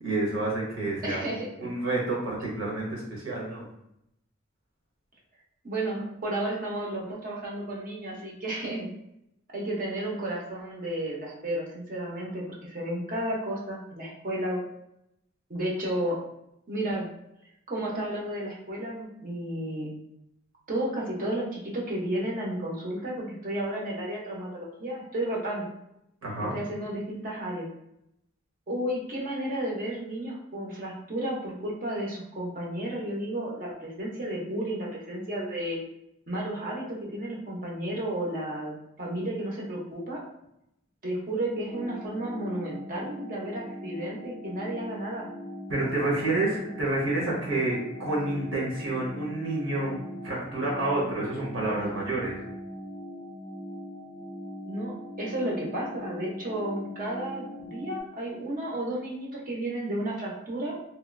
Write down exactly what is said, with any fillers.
y eso hace que sea un reto particularmente especial, ¿no? Bueno, por ahora estamos los dos trabajando con niños, así que hay que tener un corazón de, de acero, sinceramente, porque se ven cada cosa en la escuela. De hecho, mira, como estaba hablando de la escuela, mi, todos, casi todos los chiquitos que vienen a mi consulta, porque estoy ahora en el área de traumatología, estoy rotando, estoy Ajá. haciendo distintas áreas. Uy, qué manera de ver niños con fractura por culpa de sus compañeros. Yo digo, la presencia de bullying, la presencia de malos hábitos que tienen los compañeros o la familia que no se preocupa, te juro que es una forma monumental de haber accidentes y que nadie haga nada. Pero te refieres, te refieres a que con intención un niño fractura a otro, eso son palabras mayores. No, eso es lo que pasa. De hecho, cada día hay una o dos niñitos que vienen de una fractura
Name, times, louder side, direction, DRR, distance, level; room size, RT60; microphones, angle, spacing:
voice 1, 0.0-1.3 1.6-3.7 26.2-26.6 45.7-52.4, right 2 dB, 75° right, -4 dB, 1.2 m, -29 dB
voice 2, 1.0-1.5 5.6-8.9 9.5-14.6 15.5-16.2 16.7-17.1 17.7-20.0 20.7-25.6 26.5-27.7 28.7-35.8 36.3-40.2 41.0-45.3 54.6-54.9 55.2-60.8, right 1 dB, 45° right, -3 dB, 0.8 m, -32 dB
sound 1, 41.7-58.0, equal, 40° left, 0.5 m, -41 dB
3.0 x 2.6 x 2.5 m, 0.80 s
head